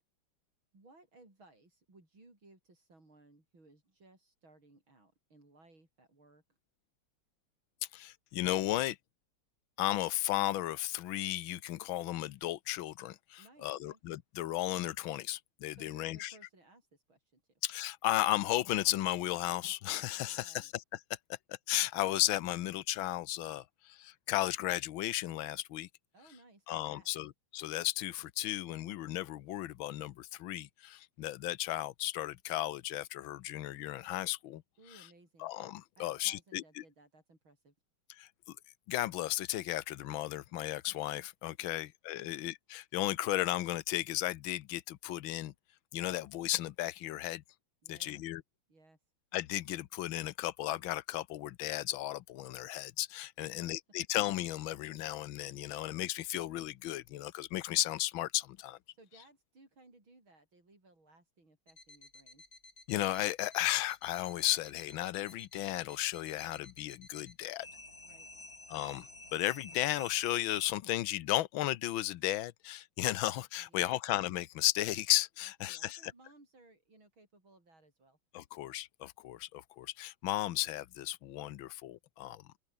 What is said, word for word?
What advice would you give to someone who is just starting out in life, at work? You know what? I'm a father of three, you can call them adult children. Uh, Nice. they're they're they're all in their twenties. They So they you're a good range person to ask this question to. I I'm hoping it's in my wheelhouse. Nice. I was at my middle child's, uh, college graduation last week, Oh, nice. um, Congrats. so so that's two for two, and we were never worried about number three. That that child started college after her junior year in high school. Ooh, amazing. Um, I have uh, a she cousin it that it did that. That's impressive. God bless, they take after their mother, my ex-wife, okay? I it the only credit I'm gonna take is I did get to put in you know that voice in the back of your head that you Yes. hear? Yes. I did get to put in a couple I've got a couple where dad's audible in their heads, and and they they tell me 'em every now and then, you know, and it makes me feel really good, you know, 'cause it makes me sound smart sometimes. So dads do kinda do that. They leave a lasting effect in your brain. You know, I I I always said, "Hey, not every dad'll show you how to be a good dad." Right. Um, but every dad'll show you some things you don't wanna do as a dad, you know? We all kinda Exactly. make mistakes. Exactly. I think moms are, you know, capable of that as well. Of course, of course, of course. Moms have this wonderful, um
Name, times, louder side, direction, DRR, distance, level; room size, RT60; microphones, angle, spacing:
voice 1, 0.7-6.4 13.4-14.0 15.8-17.5 20.2-20.7 26.1-27.2 34.8-35.5 36.0-37.7 41.6-41.8 42.2-42.3 47.8-48.2 48.7-49.1 53.4-53.6 58.9-62.4 68.0-68.4 73.6-74.0 75.4-78.2, right 2 dB, 85° right, 8.5 m, -61 dB
voice 2, 7.9-9.0 9.8-16.3 17.6-20.7 21.1-21.2 21.5-25.9 26.7-34.6 35.4-36.8 38.2-38.6 38.9-45.5 45.9-47.4 47.9-48.4 49.3-58.8 62.9-67.7 68.7-76.1 78.3-82.4, left 15 dB, 80° left, 1.6 m, -34 dB
sound 1, 61.7-70.7, left 2 dB, 45° left, 6.3 m, -53 dB
open air
omnidirectional pair, 2.2 m